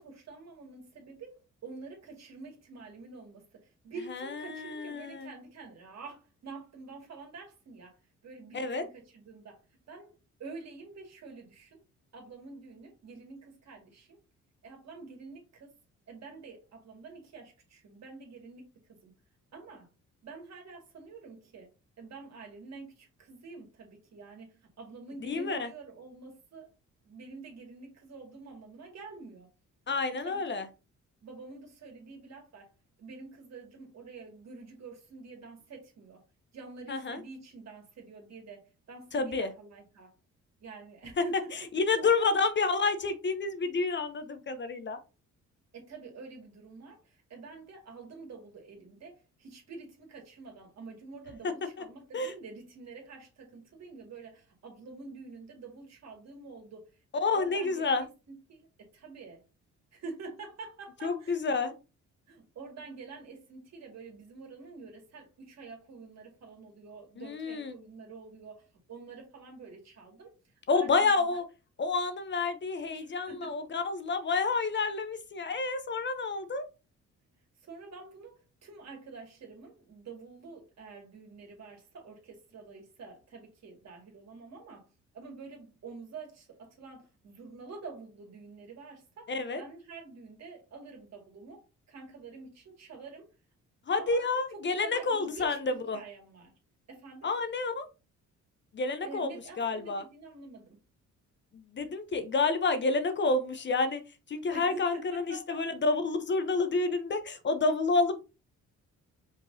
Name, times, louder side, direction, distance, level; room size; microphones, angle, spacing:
voice 1, 0.0-8.0 8.2-9.6 9.9-10.1 10.4-11.8 12.1-14.2 14.6-15.8 16.1-19.1 19.5-19.9 20.2-21.7 22.0-26.7 27.0-29.5 30.1-30.6 31.2-32.7 33.0-36.2 36.5-40.1 40.6-41.5 42.0-42.3 45.7-59.4 59.9-61.4 62.3-71.4 72.9-73.6 77.6-84.9 85.1-93.3 94.0-96.5 96.9-97.3 99.0-100.8 104.5-105.6, right 4 dB, 60° right, 2.1 m, -47 dB
voice 2, 4.1-5.3 8.5-8.8 25.2-25.7 29.9-30.7 36.9-37.2 39.1-39.5 41.7-45.0 52.1-52.3 57.2-58.0 61.0-61.7 67.2-67.7 70.7-71.4 71.8-76.6 89.3-89.6 93.9-96.0 97.2-97.9 98.7-99.3 99.6-100.0 101.5-104.0 104.3-108.2, left 3 dB, 40° left, 0.7 m, -29 dB
5.2 x 3.8 x 2.7 m
cardioid pair, 90°, 30 cm